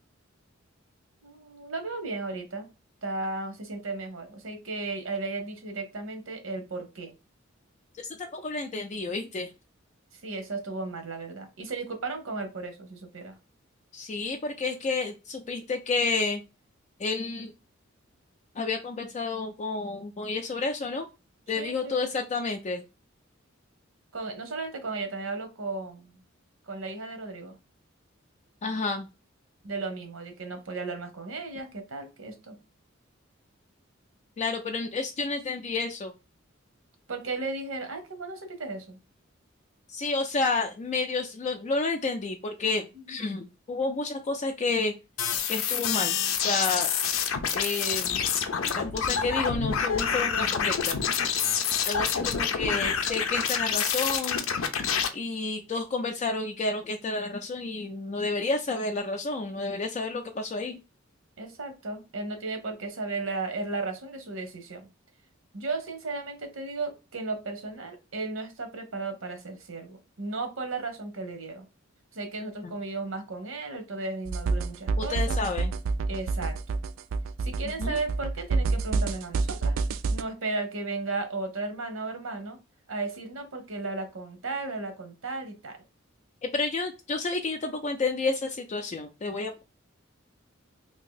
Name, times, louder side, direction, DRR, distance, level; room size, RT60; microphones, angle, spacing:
voice 1, 1.2-2.7 3.0-7.1 10.1-13.3 21.6-21.9 24.1-26.2 26.7-27.6 29.6-32.6 37.1-39.0 42.9-43.2 61.4-64.9 65.5-71.6 72.1-75.4 76.1-76.6 77.4-79.8 80.1-82.6 82.9-85.8, right 3 dB, 85° right, 6 dB, 0.9 m, -35 dB
voice 2, 7.9-9.5 13.9-16.4 17.0-17.5 18.6-21.1 21.5-22.8 28.6-29.1 34.4-36.1 39.9-44.9 45.5-46.9 47.5-48.2 48.7-51.0 51.8-54.4 55.1-60.8 72.6-72.8 75.0-75.7 77.8-78.0 86.5-89.6, left 3 dB, 35° left, 4 dB, 0.3 m, -30 dB
why you should invest in a Kaoss pad, 45.2-55.1, left 7 dB, 85° left, 0.5 m, -27 dB
sound 1, 74.3-80.2, right 3 dB, 70° right, 0.3 m, -27 dB
2.8 x 2.6 x 3.8 m, 0.28 s
head